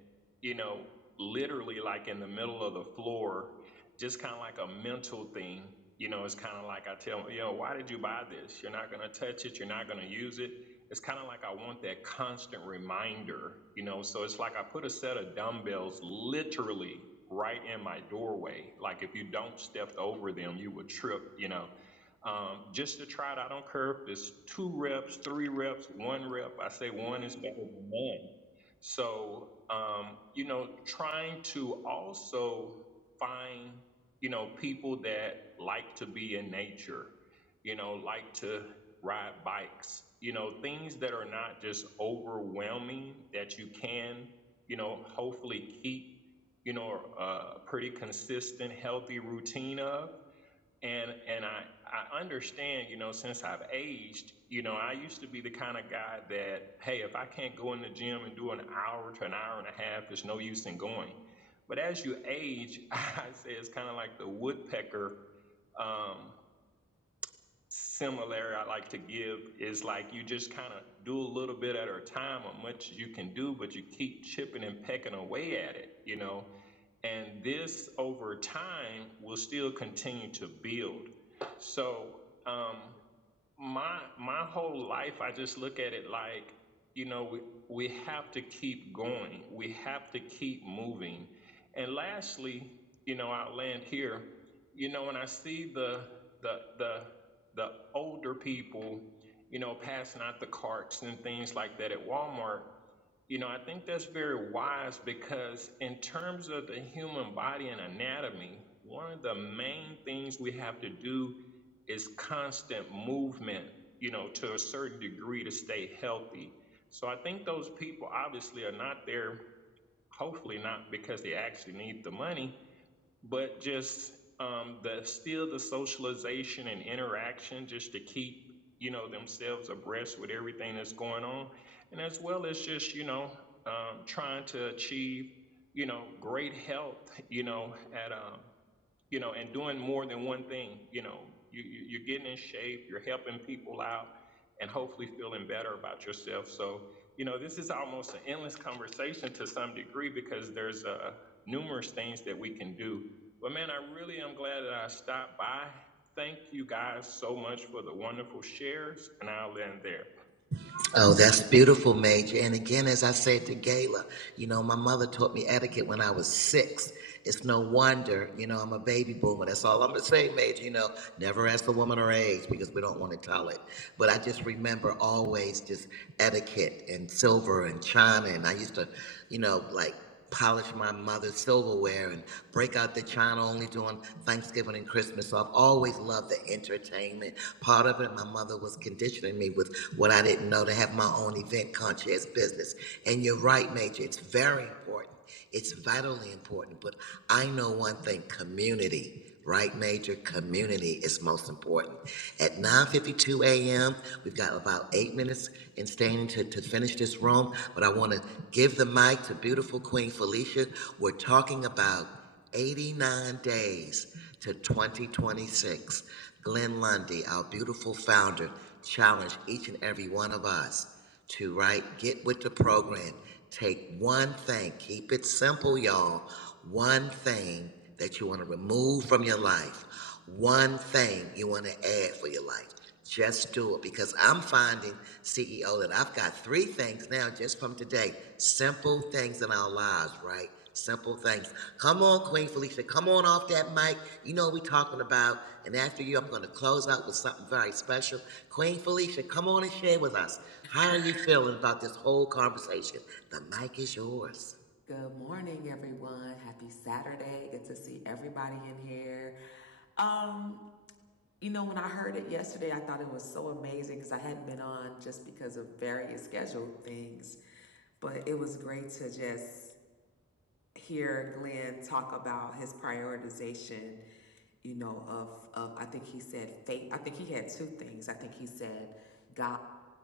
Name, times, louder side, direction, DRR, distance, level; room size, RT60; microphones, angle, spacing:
voice 1, 0.4-0.9 1.2-5.7 6.0-10.6 10.9-28.3 28.8-32.7 33.2-33.8 34.2-37.1 37.6-38.8 39.0-44.3 44.7-46.0 46.6-50.1 50.8-65.2 65.7-66.3 67.7-76.7 77.0-81.0 81.3-82.2 82.4-83.0 83.6-86.5 87.0-92.7 93.1-94.3 94.7-97.1 97.5-99.1 99.5-102.7 103.3-111.4 111.9-113.7 114.0-116.5 116.9-119.4 120.1-122.6 123.2-128.4 128.8-135.3 135.7-138.5 139.1-144.1 144.6-146.8 147.2-153.0 153.4-155.8 156.2-160.3, right 1 dB, 5° right, 11 dB, 0.9 m, -40 dB
voice 2, 160.5-179.9 180.3-199.1 199.4-212.1 212.5-220.9 221.3-227.7 228.0-238.1 238.4-240.5 240.8-254.5, right 5 dB, 50° right, 14 dB, 0.6 m, -29 dB
voice 3, 250.6-251.1 254.9-260.6 261.4-269.5 270.7-274.3 274.6-279.6, left 2 dB, 55° left, 8 dB, 1.4 m, -39 dB
18.0 x 17.5 x 9.2 m, 1.5 s
head